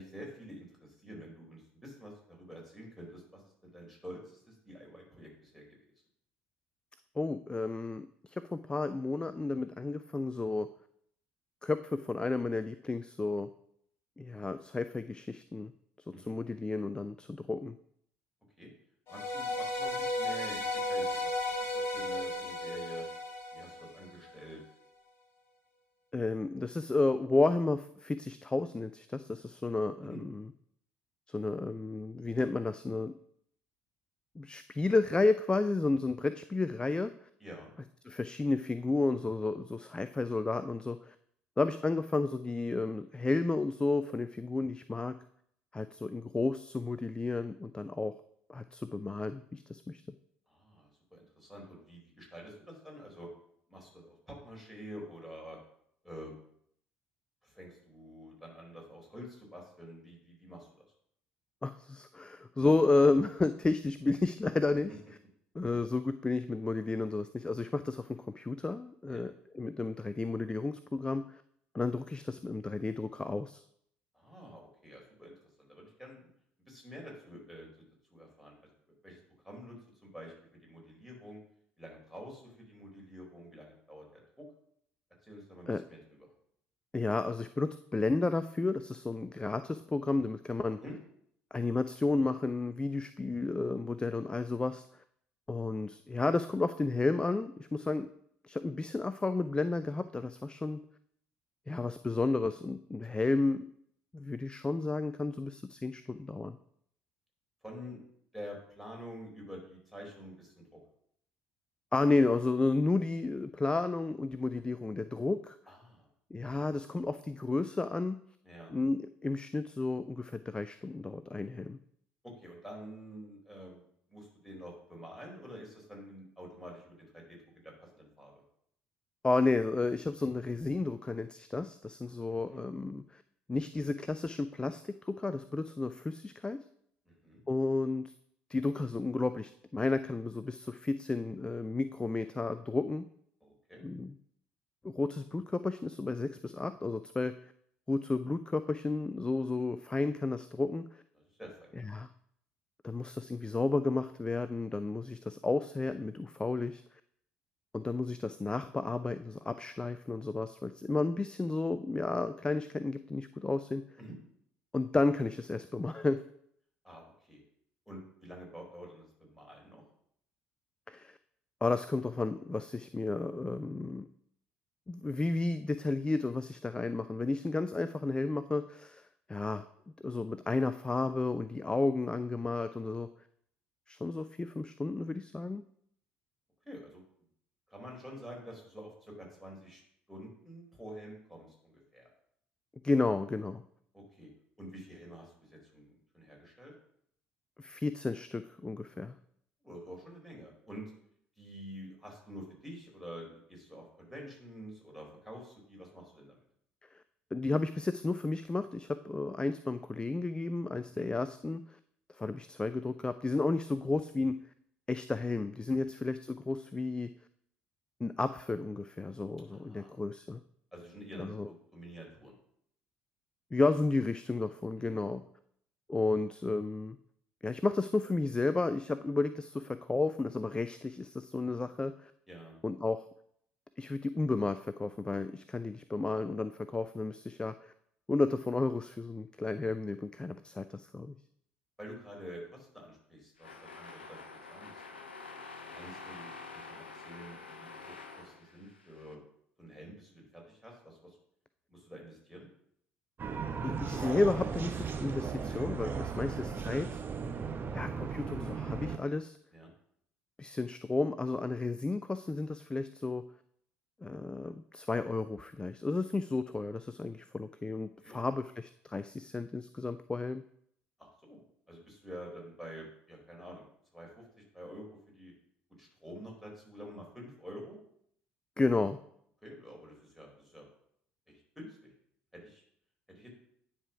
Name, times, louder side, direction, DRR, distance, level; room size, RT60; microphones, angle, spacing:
voice 1, 0.0-5.9 16.1-16.3 18.6-18.7 19.1-23.1 23.5-24.6 30.1-30.2 37.4-37.7 50.5-53.3 53.7-55.6 56.0-56.4 57.4-60.8 69.1-69.2 74.1-75.3 75.6-76.3 76.7-77.8 78.1-78.7 79.0-80.3 80.6-81.4 81.8-84.5 85.2-86.0 90.8-90.9 103.2-103.3 107.6-108.0 108.3-110.8 115.7-116.1 118.4-118.7 122.2-123.8 124.1-128.3 132.3-132.6 137.0-137.4 143.4-143.9 151.4-152.0 164.0-164.2 166.8-167.4 167.9-169.8 186.6-187.0 187.7-189.8 190.1-192.1 193.9-194.3 194.6-196.7 199.6-200.9 201.4-206.4 210.9-211.1 219.5-219.9 220.7-222.4 224.8-225.0 232.3-232.6 241.8-244.8 245.7-249.2 249.6-251.2 251.7-252.5 259.5-259.7 268.0-268.2 271.0-271.4 271.7-273.7 273.9-274.3 274.5-275.3 275.8-277.8 279.4-280.7 281.3-281.9 282.3-282.6 283.1-283.3, equal, ahead, -2 dB, 4.5 m, -48 dB
voice 2, 7.2-10.7 11.6-13.5 14.2-15.7 16.3-17.7 26.1-30.5 31.3-33.1 34.4-37.1 38.1-41.1 41.6-45.2 45.7-48.1 48.5-50.0 61.6-64.9 65.6-71.4 71.7-73.6 85.7-85.8 86.9-90.8 91.5-94.9 95.5-98.1 98.4-100.8 101.7-103.7 104.1-106.6 111.9-115.6 116.3-118.2 118.7-121.8 129.2-133.2 133.5-136.6 137.5-138.1 138.5-143.1 143.8-144.1 144.8-147.3 147.9-151.0 151.9-152.1 152.8-156.8 157.7-163.8 164.7-166.2 170.9-171.2 171.6-174.1 174.9-179.0 179.3-179.7 180.0-183.1 183.9-185.6 192.8-193.6 197.6-199.2 207.3-211.8 212.2-214.4 214.9-217.1 218.0-220.4 221.2-221.5 223.5-225.2 225.9-227.0 227.4-232.1 232.6-233.0 233.8-237.7 238.1-241.2 253.6-257.0 257.7-259.4 260.4-263.2 264.0-270.4 278.6-279.0, left 3 dB, 15° left, 12 dB, 0.5 m, -32 dB
sound 1, 19.1-24.3, left 1 dB, 45° left, 2.1 m, -34 dB
sound 2, 243.4-249.1, left 4 dB, 85° left, 0.7 m, -48 dB
sound 3, 253.2-259.0, right 6 dB, 40° right, 0.9 m, -36 dB
9.9 x 5.0 x 5.9 m, 0.67 s
figure-of-eight pair, 55°, 6 cm